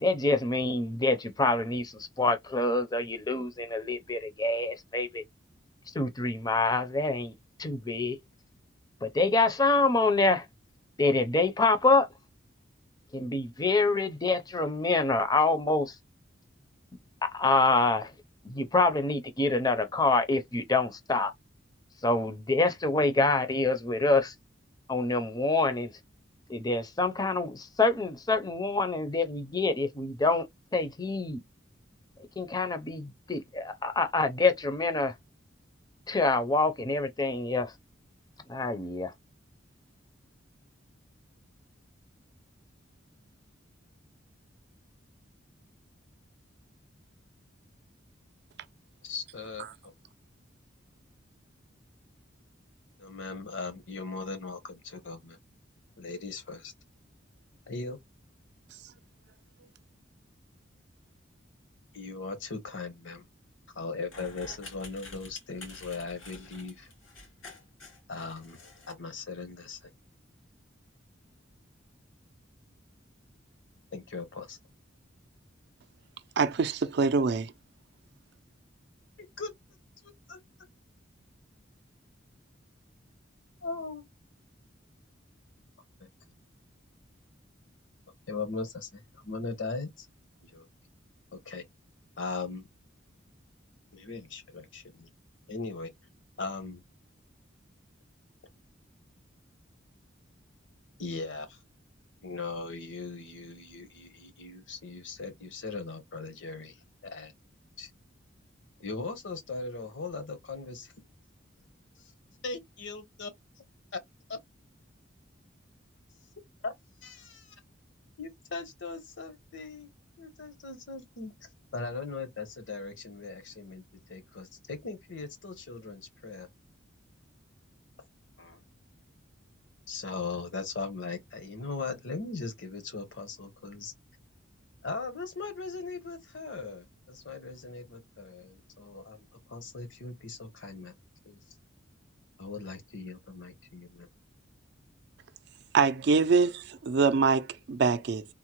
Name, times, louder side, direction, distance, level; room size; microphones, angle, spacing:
voice 1, 0.0-5.2 5.9-7.3 7.6-8.2 9.0-10.4 11.0-12.1 13.1-16.0 17.3-18.1 18.4-21.3 22.0-24.3 24.9-25.9 26.5-30.4 30.7-31.4 32.4-35.1 36.1-37.7 38.5-39.1, left 3 dB, 20° left, 0.5 m, -26 dB
voice 2, 49.0-49.9 53.0-55.4 56.0-56.7 57.7-58.0 61.9-63.3 63.7-66.9 68.1-68.6 68.9-69.9 73.9-74.6 79.2-79.6 80.0-80.4 83.6-84.0 86.0-86.1 88.3-90.1 90.4-90.7 91.3-91.6 92.2-92.7 93.9-95.1 95.5-95.9 96.4-96.8 101.0-101.6 102.2-106.8 107.0-107.3 107.8-107.9 108.8-110.9 112.0-112.1 112.4-113.3 113.9-114.0 114.3-114.4 116.6-116.7 117.0-117.5 118.2-119.9 120.2-121.3 121.7-123.8 124.1-126.5 128.4-128.6 129.9-133.9 134.8-140.9 141.3-141.4 142.4-144.1, left 4 dB, 70° left, 0.9 m, -39 dB
sound 1, 64.0-68.9, left 2 dB, 90° left, 2.4 m, -48 dB
voice 3, 76.4-77.5 145.7-148.3, right 5 dB, 55° right, 0.4 m, -24 dB
3.6 x 2.1 x 2.9 m
head